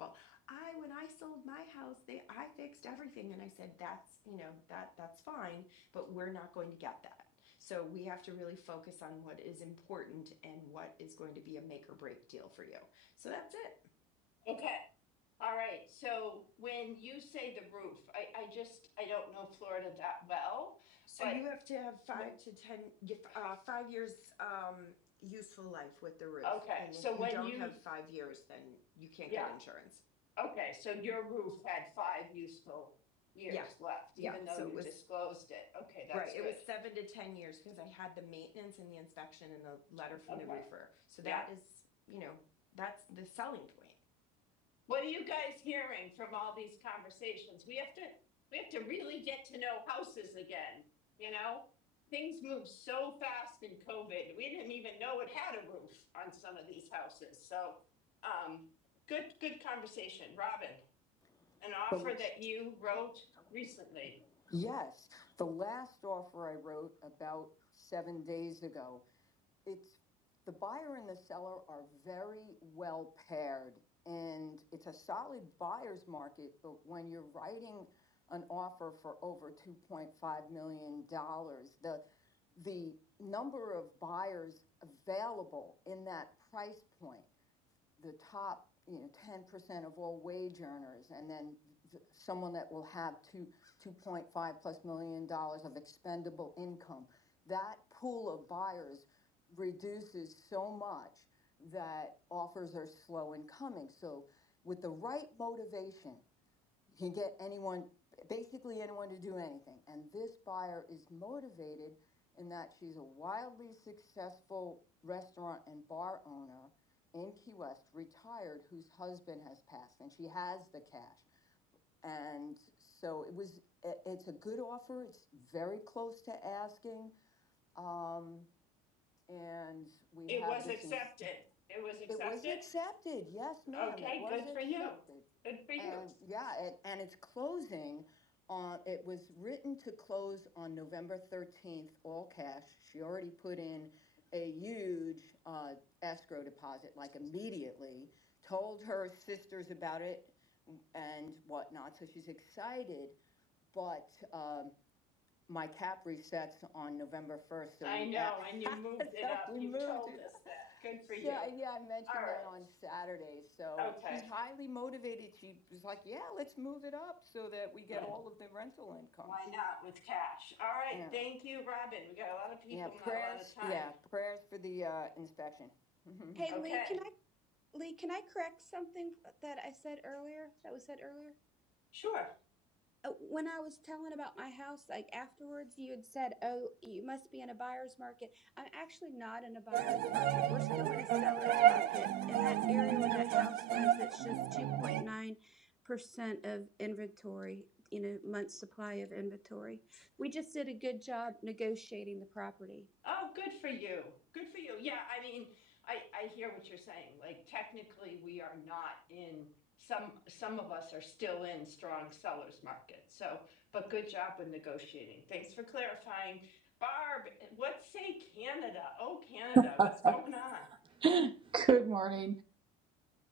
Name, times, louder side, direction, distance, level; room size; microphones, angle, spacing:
voice 1, 0.0-7.1 7.4-13.7 21.1-24.9 25.2-26.5 26.8-29.8 33.5-33.7 34.2-34.9 36.1-41.6 42.1-42.4 42.7-43.9, left 10 dB, 85° left, 1.4 m, -47 dB
voice 2, 14.5-14.8 15.4-21.3 22.1-22.2 26.4-27.7 29.3-29.5 30.4-32.9 33.4-36.5 40.3-40.6 41.2-41.4 44.9-48.1 48.5-50.8 51.2-51.6 52.1-57.7 58.2-58.6 59.1-60.8 61.6-63.2 63.5-64.1 130.3-131.4 131.7-132.6 133.7-135.0 135.4-136.0 157.8-160.1 160.5-161.5 162.1-162.5 163.8-164.3 167.9-168.1 169.2-173.8 176.5-176.9 181.9-182.3 203.0-209.5 209.8-220.7, left 8 dB, 60° left, 3.3 m, -43 dB
voice 3, 61.9-62.3 64.0-67.5 67.7-69.0 69.7-70.0 70.5-73.8 74.0-77.9 78.3-82.0 82.6-82.9 83.2-86.3 86.5-87.2 88.0-88.6 88.9-99.0 99.5-101.2 101.6-106.2 106.9-107.9 108.2-111.9 112.3-114.8 115.0-116.7 117.1-121.2 122.0-127.1 127.7-128.5 129.3-130.9 132.1-135.2 135.8-150.2 150.7-153.1 153.7-154.7 155.5-160.9 161.2-169.3 170.9-171.2 172.7-175.7 176.0-176.4, left 4 dB, 20° left, 1.6 m, -45 dB
voice 4, 176.4-177.0 177.7-181.3 183.0-202.9, equal, ahead, 0.9 m, -45 dB
sound 1, 189.7-195.0, right 12 dB, 65° right, 1.0 m, -32 dB
voice 5, 219.5-220.1 221.0-222.4, right 5 dB, 30° right, 1.3 m, -29 dB
13.0 x 8.7 x 3.7 m
supercardioid pair, 100°, 17 cm